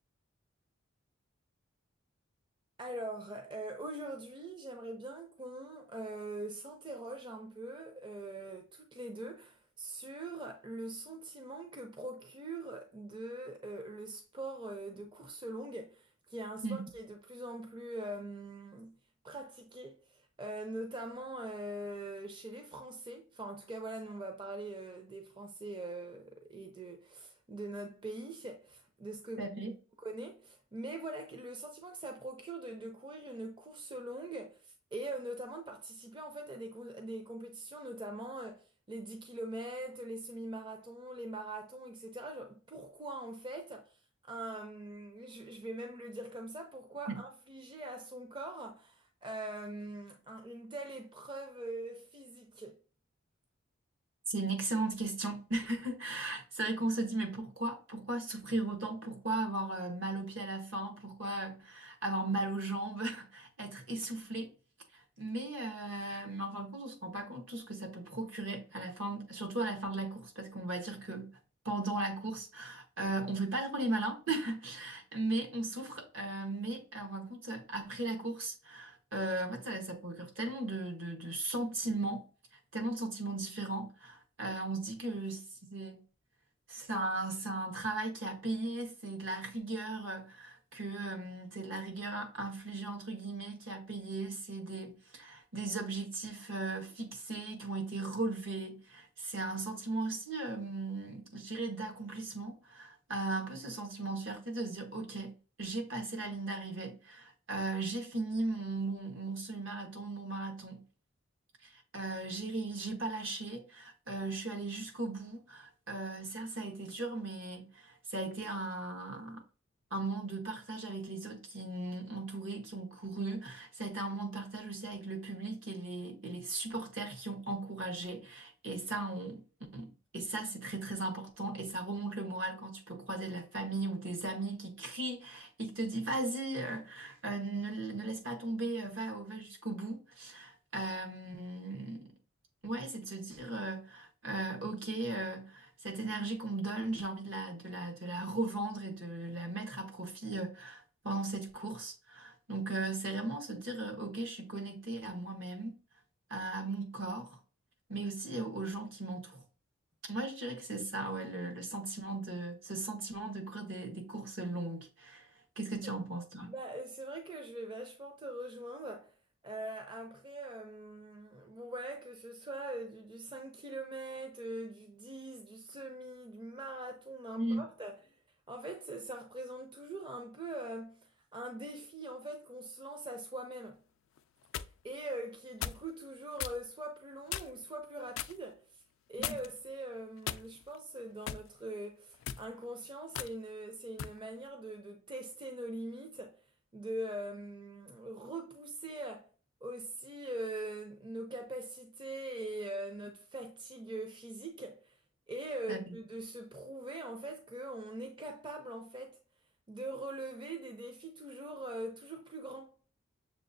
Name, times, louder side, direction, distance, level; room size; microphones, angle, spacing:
voice 1, 2.8-19.0 19.2-29.5 30.0-43.9 44.3-52.8 165.8-165.9 166.5-169.1 169.4-177.9 178.5-183.8 184.8-188.6 189.1-196.4 196.7-199.3 199.6-204.9 205.3-209.2 209.7-212.7, right 1 dB, 25° right, 0.5 m, -42 dB
voice 2, 29.4-29.7 47.1-47.2 54.3-64.5 64.9-71.3 71.6-82.2 82.7-86.0 86.7-110.8 111.7-119.4 119.9-129.4 129.7-142.1 142.6-155.8 156.3-157.4 157.9-159.4 160.1-165.3 165.6-166.5 177.4-177.6 189.2-189.4 205.7-205.9, right 2 dB, 70° right, 1.2 m, -37 dB
sound 1, 184.2-184.7 185.6-185.9 186.4-186.6 187.3-187.6 188.1-188.4 189.2-189.6 190.2-190.8 191.3-191.5 192.1-192.5 193.1-193.3 194.0-194.2, left 10 dB, 80° left, 0.3 m, -38 dB
6.8 x 2.4 x 2.6 m
head